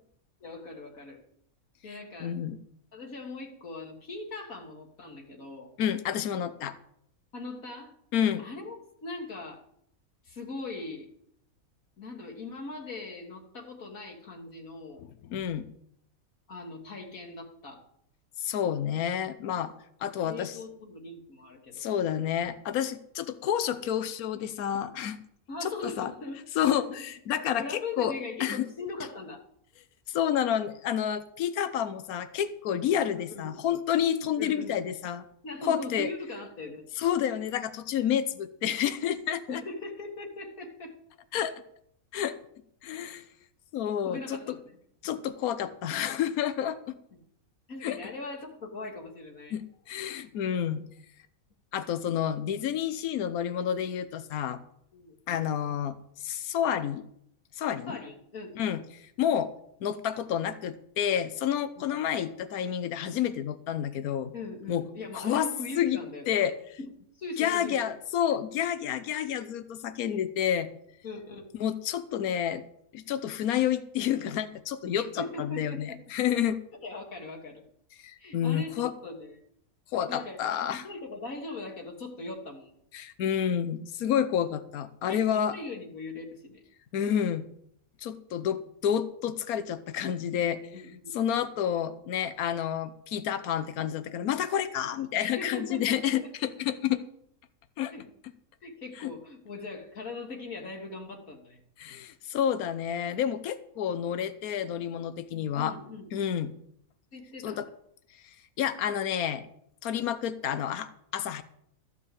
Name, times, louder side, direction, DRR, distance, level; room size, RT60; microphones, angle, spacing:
voice 1, 0.4-1.2 1.8-2.3 2.9-5.7 7.3-7.9 8.4-9.6 10.3-11.1 12.0-15.0 16.5-17.9 20.2-21.8 25.5-26.4 26.7-26.8 27.3-29.4 33.1-33.5 34.4-34.8 35.4-36.9 39.5-41.0 44.1-44.7 47.7-49.6 54.9-55.5 57.9-58.7 61.8-61.9 64.3-66.3 66.8-66.9 67.2-67.9 71.0-71.5 75.0-76.0 76.8-77.6 78.2-79.4 80.1-82.7 85.1-86.6 90.7-91.1 95.2-96.3 97.9-98.1 98.6-101.6 101.8-102.0 105.3-106.1 107.1-107.7, left 3 dB, 70° left, 0 dB, 2.1 m, -40 dB
voice 2, 2.2-2.6 5.8-6.8 8.1-8.4 15.2-15.7 18.4-19.7 20.0-20.6 21.8-25.2 25.6-26.1 26.6-28.1 28.4-28.7 30.1-35.2 35.6-36.1 37.0-39.6 41.3-41.6 42.1-42.4 42.8-43.2 43.7-44.6 45.0-46.8 47.8-48.0 49.5-50.8 51.7-54.6 55.3-56.0 56.2-57.0 57.6-58.0 58.6-58.8 59.2-59.5 59.8-64.3 64.7-64.8 65.1-65.5 65.8-66.0 66.3-66.5 67.4-70.7 71.5-72.6 72.9-76.6 78.0-78.9 79.9-80.9 82.9-85.6 86.9-87.4 88.0-90.6 91.1-97.0 97.8-97.9 99.0-99.1 101.8-105.8 106.1-106.5 107.4-107.7 108.2-109.5 109.8-111.4, left 9 dB, 85° left, 12 dB, 1.2 m, -29 dB
14.0 x 5.4 x 8.1 m, 0.70 s
omnidirectional pair, 1.5 m